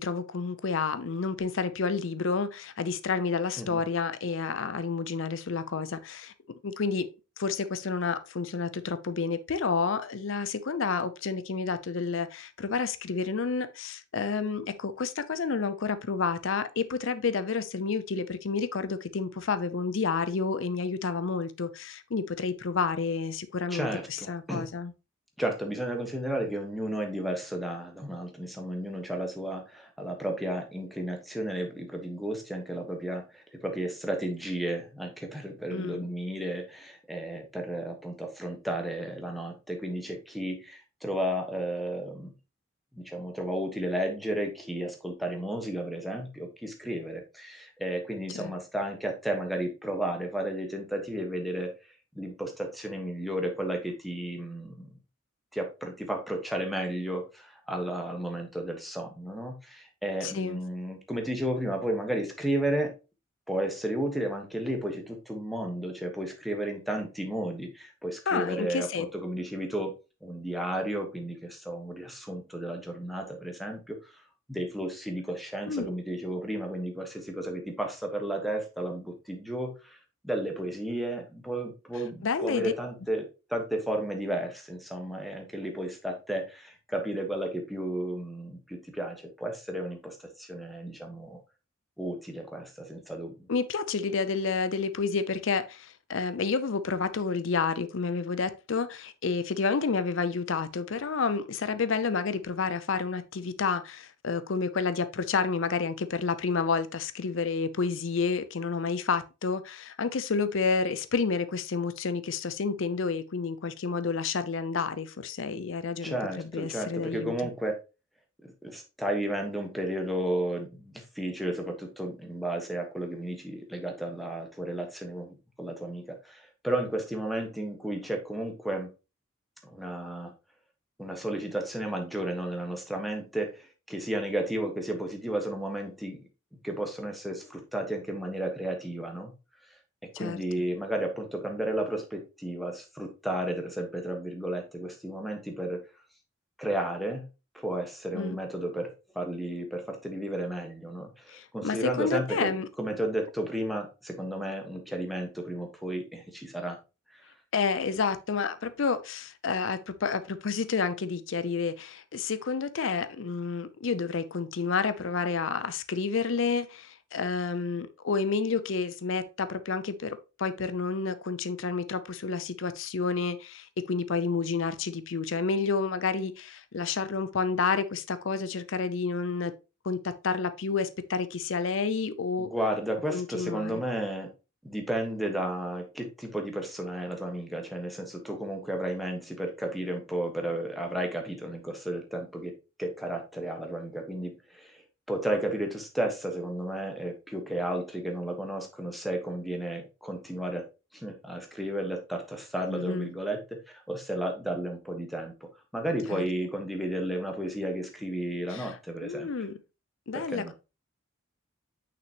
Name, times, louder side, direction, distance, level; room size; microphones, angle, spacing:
voice 1, 0.0-7.1 7.4-24.9 35.7-36.1 48.3-48.5 60.2-60.6 68.3-69.1 75.7-75.9 82.2-82.7 93.5-117.3 140.1-140.4 148.1-148.4 151.3-152.7 157.5-179.6 179.8-182.5 183.1-183.8 202.7-203.1 206.1-206.2 208.5-208.7 209.0-209.6 210.1-210.4, left 5 dB, 65° left, 0.5 m, -30 dB
voice 2, 23.7-24.7 25.4-42.3 42.9-51.7 52.1-54.9 55.5-62.9 63.5-69.9 70.2-74.2 74.5-80.0 80.2-91.4 92.0-93.5 116.0-117.8 118.4-128.9 129.6-130.3 131.0-136.3 136.6-139.3 139.7-139.8 140.2-145.8 146.6-147.3 147.5-156.8 157.1-157.3 182.4-184.3 184.6-194.8 195.1-200.6 200.9-203.4 203.9-205.3 205.7-209.3 210.1-210.5, right 1 dB, ahead, 1.3 m, -33 dB
6.0 x 6.0 x 2.9 m
head